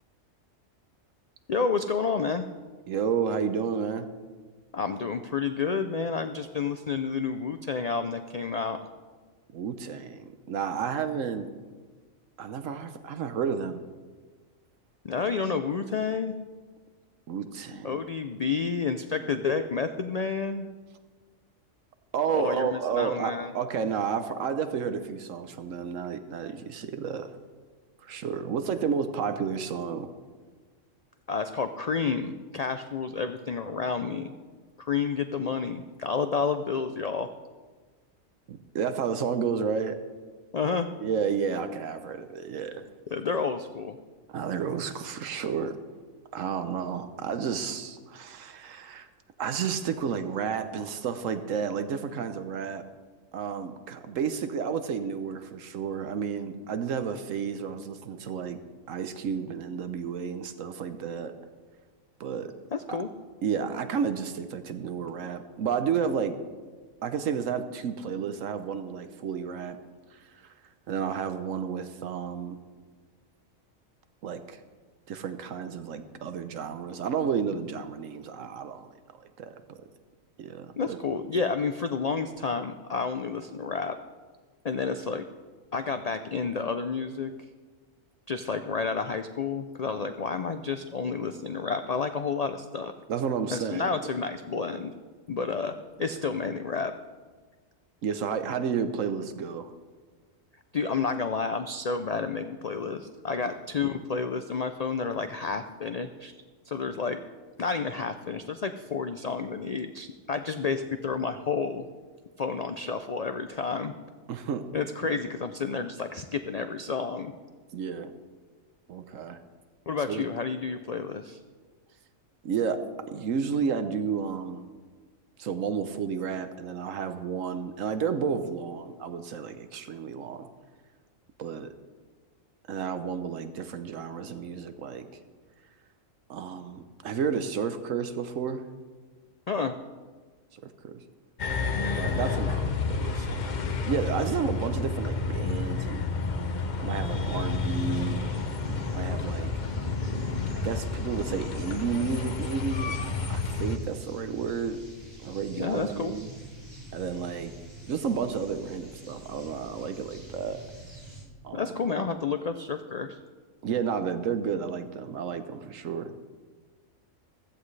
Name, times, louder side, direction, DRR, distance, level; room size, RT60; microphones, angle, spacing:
voice 1, 1.5-2.5 4.7-8.8 15.0-16.4 17.8-20.7 22.3-23.5 31.3-34.3 34.9-37.3 40.5-40.9 43.1-44.0 62.7-63.1 80.8-84.0 84.6-85.2 85.7-87.3 88.3-92.9 93.5-94.9 95.3-95.7 96.0-96.9 100.7-106.3 106.7-107.2 107.6-111.9 112.4-113.9 114.7-117.3 119.9-121.4 139.5-139.8 155.6-156.1 161.5-163.2, left 5 dB, 75° left, 8 dB, 0.3 m, -30 dB
voice 2, 2.9-4.1 9.5-11.5 12.4-13.8 17.3-18.0 22.1-27.3 28.0-30.1 38.5-40.0 41.0-42.8 44.3-45.7 46.3-49.1 49.4-52.8 53.3-58.6 58.9-61.3 62.2-62.5 62.9-63.0 63.4-66.4 67.0-69.8 70.1-70.5 70.9-72.6 74.2-74.6 75.1-78.9 79.4-79.8 80.4-81.0 93.1-94.0 98.0-99.7 114.3-114.6 117.7-118.1 118.9-119.4 120.1-120.2 122.4-122.8 123.1-124.6 125.4-130.5 131.4-131.7 132.7-135.1 136.3-138.6 140.5-141.0 141.8-143.5 143.8-146.1 146.8-148.3 148.9-149.5 150.5-154.8 155.2-156.3 156.9-157.5 157.9-160.6 161.4-161.7 163.6-166.1, right 6 dB, 75° right, 9 dB, 1.1 m, -31 dB
sound 1, 141.4-153.8, left 4 dB, 45° left, 0.7 m, -30 dB
sound 2, 147.0-161.2, right 2 dB, 25° right, 5.0 m, -46 dB
15.5 x 14.0 x 3.2 m, 1.4 s
omnidirectional pair, 1.4 m